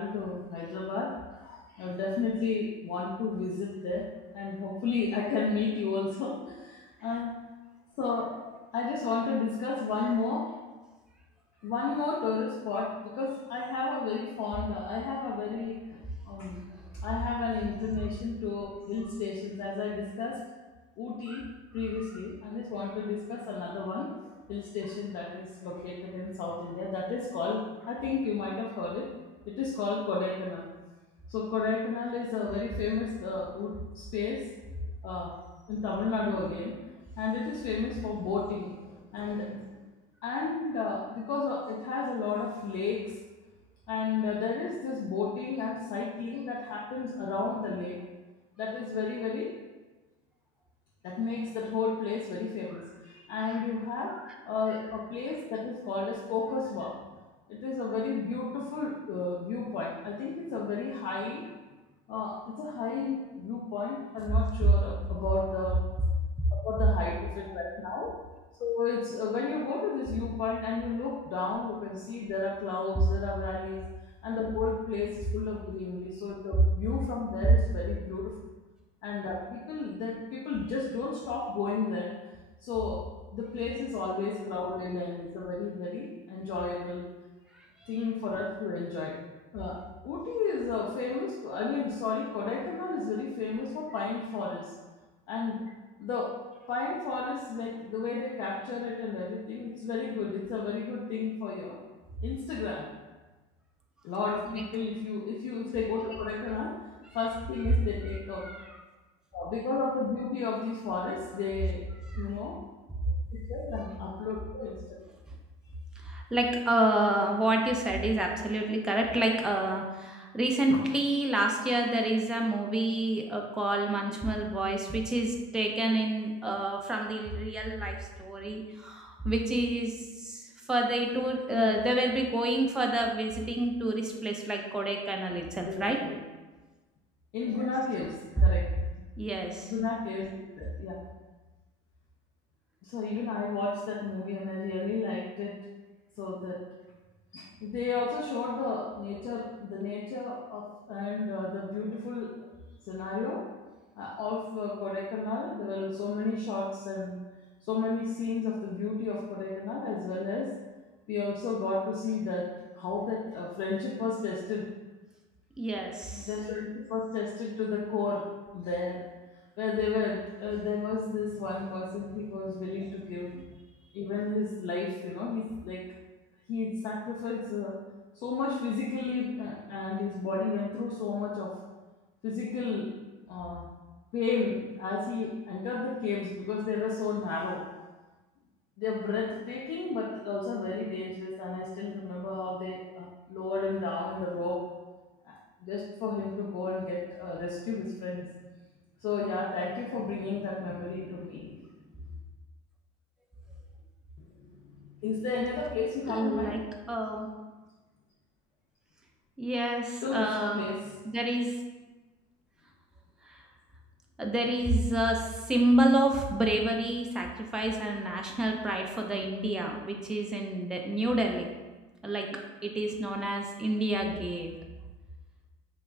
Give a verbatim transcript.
to Hyderabad. I would definitely want to visit there, and hopefully I can meet you also. Uh, so I just want to discuss one more one more tourist spot because I have a very fond, I have a very, um, I have an inclination to hill stations as I discussed Ooty previously. I just want to discuss another one hill station that is located in South India that is called, I think you might have heard it, it is called Kodaikanal. So Kodaikanal is a very famous uh, wood space uh, in Tamil Nadu again, and it is famous for boating and and uh, because of- it has a lot of lakes, and uh, there is this boating and cycling that happens around the lake that is very very that makes that whole place very famous. And you have uh, a place that is called as Kokoswa. It is a very beautiful uh, viewpoint. I think it's a very high, uh, it's a high viewpoint. I'm not sure about the about the height of it right now. So it's uh, when you go to this viewpoint and you look down, you can see there are clouds, there are valleys, and the whole place is full of greenery. So the view from there is very beautiful, and uh, people that people just don't stop going there. So the place is always crowded, and it's a very very enjoyable thing for us to enjoy. Uh, Ooty is uh, famous. I mean, sorry, Kodaikanal is very famous for pine forest, and the pine forest, like the way they capture it and everything, it's very good. It's a very good thing for your Instagram. Lot of people, if you if you if they go to Kodaikanal, first thing is they take a uh, because of the beauty of these forests, they you know pictures and upload to Instagram. Like uh, what you said is absolutely correct. Like uh, recently last year there is a movie uh, called Manchmal Boys, which is taken in uh, from the real life story, which is for the tour. Uh, they will be going for the visiting tourist place like Kodaikanal itself, right? In Guna Caves, correct. Yes. Guna Caves, yeah. So even I watched that movie and I really liked it. So that they also showed the nature, the nature of and uh, the beautiful scenario uh, of uh, Kodaikanal. There were so many shots and so many scenes of the beauty of Kodaikanal, as well as we also got to see that how that uh, friendship was tested. Their Yes. friendship was tested to the core there, where they were. Uh, there was this one person he was willing to give even his life. You know, he's like he sacrificed uh, so much physically, uh, and his body went through so much of physical uh, pain as he entered the caves because they were so narrow. They're breathtaking, but also very dangerous. And I still remember how they uh, lowered him down in the rope uh, just for him to go and get uh, rescue his friends. So yeah, thank you for bringing that memory to me. Is there any other place you have in mind? Like uh, yes, Tourist uh, place. there is there is a symbol of bravery, sacrifice, and national pride for the India, which is in De- New Delhi. Like it is known as India Gate.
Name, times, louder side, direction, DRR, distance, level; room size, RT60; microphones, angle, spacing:
voice 1, 0.0-4.0 4.3-7.3 8.0-10.6 11.6-16.6 17.0-20.4 21.0-21.4 21.7-29.1 29.5-30.7 31.3-34.5 35.0-35.4 35.7-36.8 37.2-39.9 40.2-43.2 43.9-48.0 48.6-49.6 51.0-54.2 54.5-57.0 57.5-61.5 62.1-65.8 66.6-68.2 68.6-73.8 74.2-78.4 79.0-82.1 82.6-83.1 83.3-87.0 87.9-89.2 89.5-94.7 95.3-95.6 96.0-96.3 96.7-101.8 102.2-102.9 104.0-106.8 107.1-108.5 109.3-111.8 112.1-112.6 113.3-114.8 131.5-131.8 135.6-136.2 137.3-138.7 139.6-141.0 142.8-145.6 146.2-146.7 147.3-152.5 152.9-153.5 154.0-157.2 157.6-160.5 161.1-164.7 166.1-168.3 168.5-169.0 169.6-173.4 173.9-175.8 176.5-177.8 178.1-181.6 182.2-182.9 183.3-183.6 184.1-187.7 188.8-194.6 195.2-198.3 199.0-201.7 204.2-204.4 204.6-204.7 205.0-206.6 210.0-211.0, left 4 dB, 60° left, -3 dB, 0.5 m, -33 dB
voice 2, 116.0-129.9 130.2-136.0 137.4-137.7 139.2-139.7 165.6-166.3 206.1-206.6 206.9-207.3 209.4-210.7 211.0-211.6 213.3-213.4 214.2-221.5 222.0-222.3 222.6-224.5, right 1 dB, 5° right, 1 dB, 0.4 m, -29 dB
2.9 x 2.3 x 3.3 m, 1.2 s
supercardioid pair, 115°, 16 cm